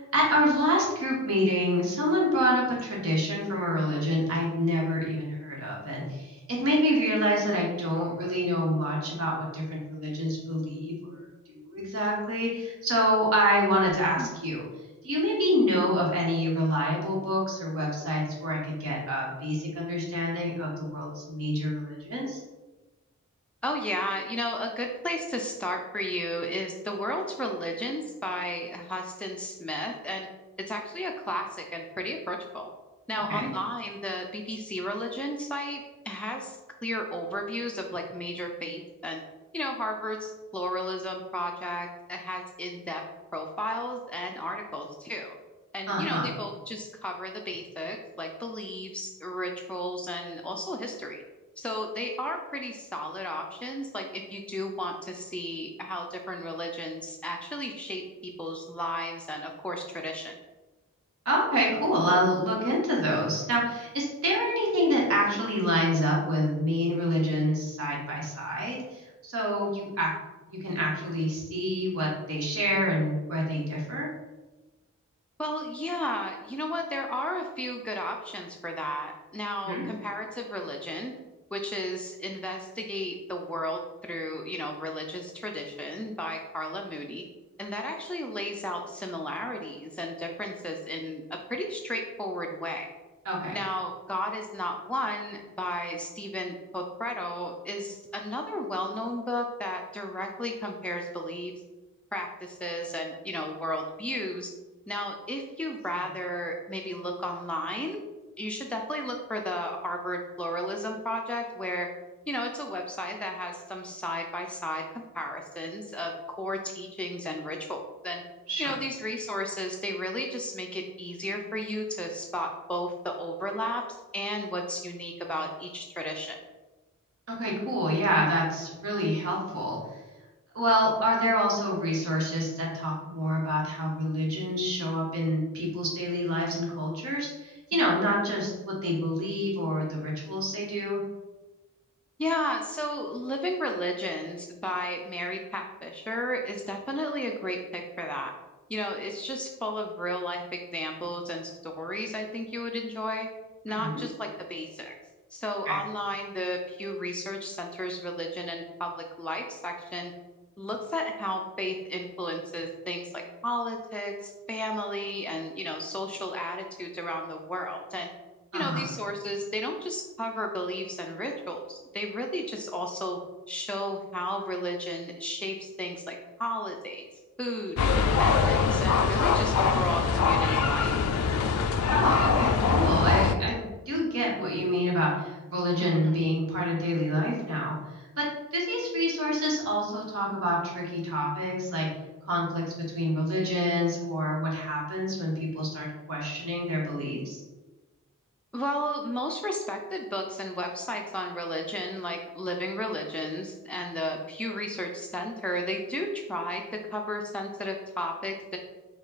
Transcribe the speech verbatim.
At our last group meeting, someone brought up a tradition from a religion I'd never even heard of, and it made me realize that I don't really know much about what different religions believe or do exactly. So I wanted to ask you, do you maybe know of any reliable books or websites where I could get a basic understanding of the world's major religions? Oh, yeah. You know, a good place to start for you is The World's Religions by Huston Smith. And it's actually a classic and pretty approachable. Now, Okay. online, the B B C Religion site has clear overviews of like major faiths. And, you know, Harvard's Pluralism Project it has in depth profiles and articles too. And, Uh you know, they huh. both just cover the basics like beliefs, rituals, and also history. So they are pretty solid options. Like if you do want to see how different religions actually shape people's lives and, of course, tradition. Okay, cool. I'll look into those. Now, is there anything that actually lines up with main religions side by side, so you act you can actually see what they share and where they differ? Well, yeah, you know what? There are a few good options for that. Now, Hmm. comparative religion, which is Investigate the World Through, you know, Religious Tradition by Carla Moody. And that actually lays out similarities and differences in a pretty straightforward way. Okay. Now, God is Not One by Stephen Potretto is another well-known book that directly compares beliefs, practices, and, you know, worldviews. Now, if you rather maybe look online, you should definitely look for the Harvard Pluralism Project, where, you know, it's a website that has some side-by-side comparisons of core teachings and rituals. And you know, Sure. these resources, they really just make it easier for you to spot both the overlaps and what's unique about each tradition. Okay, cool. Yeah, that's really helpful. Well, are there also resources that talk more about how religions show up in people's daily lives and cultures? You know, not just what they believe or the rituals they do. Yeah, so Living Religions by Mary Pat Fisher is definitely a great pick for that. You know, it's just full of real life examples and stories I think you would enjoy, not Hmm. just like the basics. So Okay. online, the Pew Research Center's Religion and Public Life section looks at how faith influences things like politics, family, and, you know, social attitudes around the world. And you Uh know, these huh. sources, they don't just cover beliefs and rituals. They really just also show how religion shapes things like holidays, food, ethics, and really just overall community life. Oh, okay, cool. I, I do get what you mean about religion being part of daily life now. But do these resources also talk about tricky topics like conflicts between religions or what happens when people start questioning their beliefs? Well, most respected books and websites on religion, like Living Religions and the Pew Research Center, they do try to cover sensitive topics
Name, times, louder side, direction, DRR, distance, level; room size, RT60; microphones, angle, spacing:
voice 1, 0.0-11.2 11.5-14.6 15.0-22.4 33.3-33.5 45.9-46.3 61.2-70.1 70.5-74.1 79.6-79.8 93.2-93.6 118.5-118.7 127.3-129.8 130.5-141.0 153.7-154.0 155.6-155.8 168.5-168.9 181.9-187.7 188.2-188.3 188.5-191.9 192.2-192.6 192.9-197.4, equal, 70° right, -2 dB, 1.3 m, -27 dB
voice 2, 23.6-30.3 30.7-32.7 33.1-39.2 39.5-43.0 43.3-45.3 45.7-51.2 51.6-58.0 58.4-60.3 70.0-70.1 75.4-81.1 81.5-87.2 87.6-91.2 91.5-92.9 93.5-101.5 102.1-104.5 104.9-108.0 108.4-111.9 112.3-118.2 118.6-123.8 124.1-126.4 142.2-148.3 148.7-153.3 153.6-154.9 155.3-160.1 160.6-168.1 168.5-173.2 173.5-177.1 177.4-177.8 178.2-181.0 185.8-186.2 198.5-206.6 206.9-208.6, left 1 dB, 5° left, 1 dB, 0.3 m, -34 dB
sound 1, 177.8-183.4, left 5 dB, 80° left, 0.3 m, -23 dB
5.0 x 2.3 x 4.0 m, 1.1 s
head